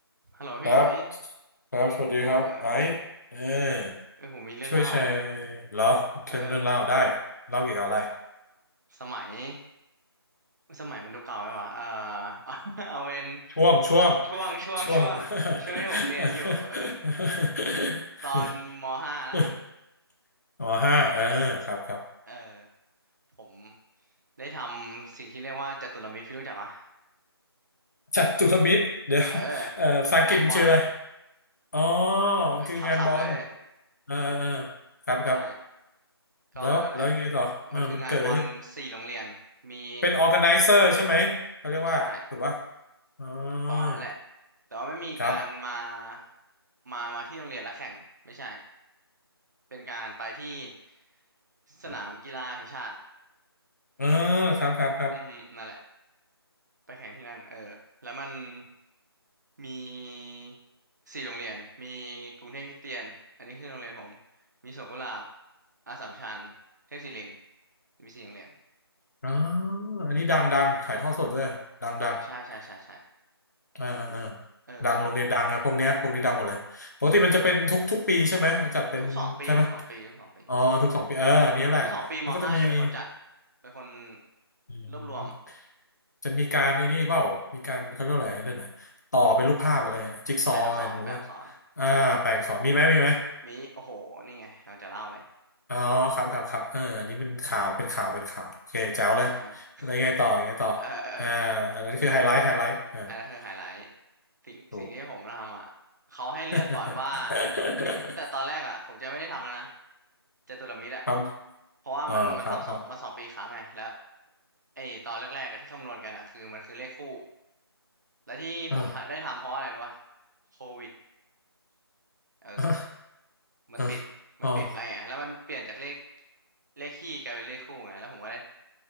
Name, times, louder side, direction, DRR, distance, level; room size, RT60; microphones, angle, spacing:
voice 1, 0.3-1.1 2.2-2.7 4.2-5.3 6.3-6.7 8.9-9.6 10.7-13.6 14.3-15.2 15.6-17.3 18.2-19.6 22.3-22.7 23.4-23.7 24.4-26.9 29.3-29.8 30.2-30.8 32.5-33.5 35.3-35.6 36.6-37.1 37.7-39.4 39.6-40.1 41.9-42.2 43.7-44.1 44.7-46.3 46.9-48.6 49.7-50.7 51.7-53.0 55.1-55.8 56.9-57.8 58.0-58.6 59.6-60.6 61.1-64.2 64.6-65.3 65.9-66.5 66.9-67.3 68.0-68.5 72.0-73.0 74.7-75.1 79.0-80.4 81.8-83.1 83.6-84.2 84.9-85.4 90.5-91.5 93.4-95.3 99.1-99.5 99.8-99.9 100.8-101.4 103.1-103.9 104.4-105.7 106.1-107.4 107.8-109.7 110.5-111.0 111.8-113.9 114.8-117.2 118.3-120.0 120.6-120.9 122.4-122.7 123.7-124.0 124.4-126.0 126.8-128.4, right 2 dB, 45° right, 0 dB, 0.4 m, -37 dB
voice 2, 1.7-3.0 3.3-3.9 4.7-7.2 7.5-8.1 13.6-14.2 14.9-18.5 19.3-19.5 20.6-22.0 28.1-30.8 31.7-33.4 34.1-34.7 35.1-35.4 36.6-38.5 40.0-41.4 41.6-42.0 42.3-42.6 43.2-44.0 45.2-45.4 54.0-55.2 69.2-71.6 71.8-72.2 73.8-74.4 74.8-79.7 80.5-81.9 82.3-82.9 84.7-84.9 85.2-85.3 86.2-88.7 89.1-91.2 91.8-93.2 95.7-100.8 101.2-103.1 104.7-104.9 106.5-106.6 107.3-108.1 111.1-111.3 112.1-112.8 118.7-118.9 122.6-122.8 123.8-123.9 124.4-124.7, left 2 dB, 40° left, 0 dB, 0.4 m, -25 dB
2.3 x 2.2 x 2.5 m, 0.89 s
figure-of-eight pair, 160°, 14 cm